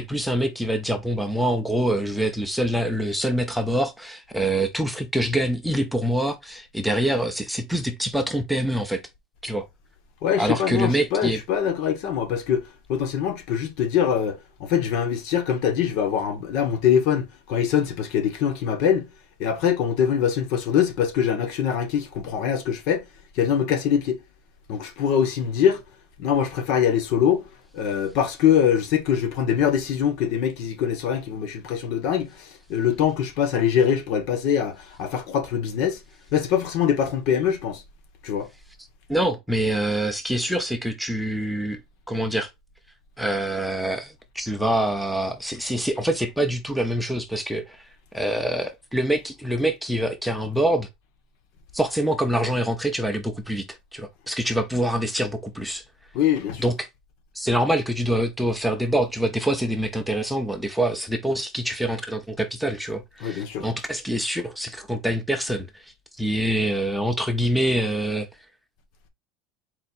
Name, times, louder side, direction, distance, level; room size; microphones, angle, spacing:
voice 1, 0.0-9.0 9.4-9.7 10.4-11.4 39.1-41.8 42.1-42.5 43.2-47.9 48.1-50.9 51.7-55.8 56.6-56.9 57.3-68.3, right 1 dB, ahead, 0.6 m, -25 dB
voice 2, 10.2-19.1 19.4-23.0 23.3-24.2 24.7-25.8 26.2-27.4 27.7-36.0 36.3-37.8 38.2-38.5 56.1-56.7 63.2-63.7, left 8 dB, 60° left, 1.1 m, -23 dB
4.4 x 4.3 x 2.4 m
cardioid pair, 150°, 0 cm